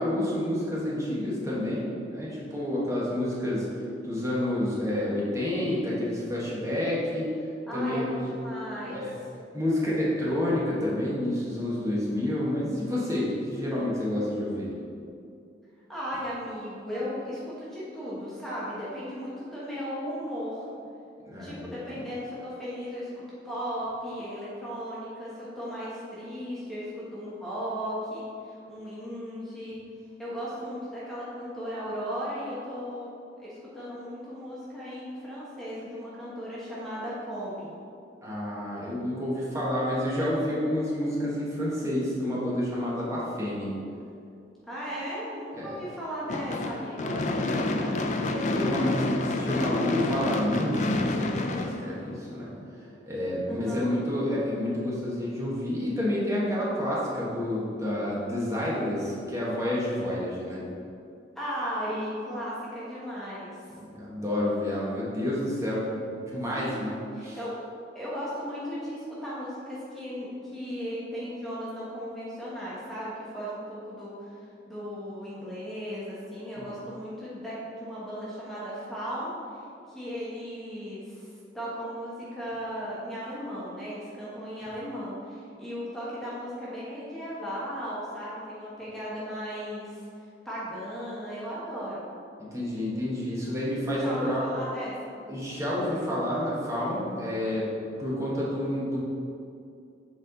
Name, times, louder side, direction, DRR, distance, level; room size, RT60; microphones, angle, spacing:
voice 1, 0.0-3.7 4.0-7.3 7.7-8.2 8.9-9.1 9.5-14.7 21.2-21.8 38.2-43.7 45.6-45.8 48.1-51.5 51.8-52.5 53.1-60.6 63.8-67.4 92.4-94.4 95.3-97.7 98.0-99.0, left 1 dB, 15° right, -7 dB, 1.3 m, -29 dB
voice 2, 7.7-9.0 15.9-20.7 21.4-29.8 30.2-33.1 33.4-37.7 44.7-48.0 53.4-53.9 61.3-63.6 66.5-66.7 67.1-67.5 67.9-92.0 93.9-95.2, equal, ahead, -9 dB, 1.2 m, -36 dB
Gunshot gunfire / Fireworks, 46.3-52.6, left 2 dB, 40° left, 0.5 m, -29 dB
6.9 x 4.7 x 3.9 m, 2.5 s
head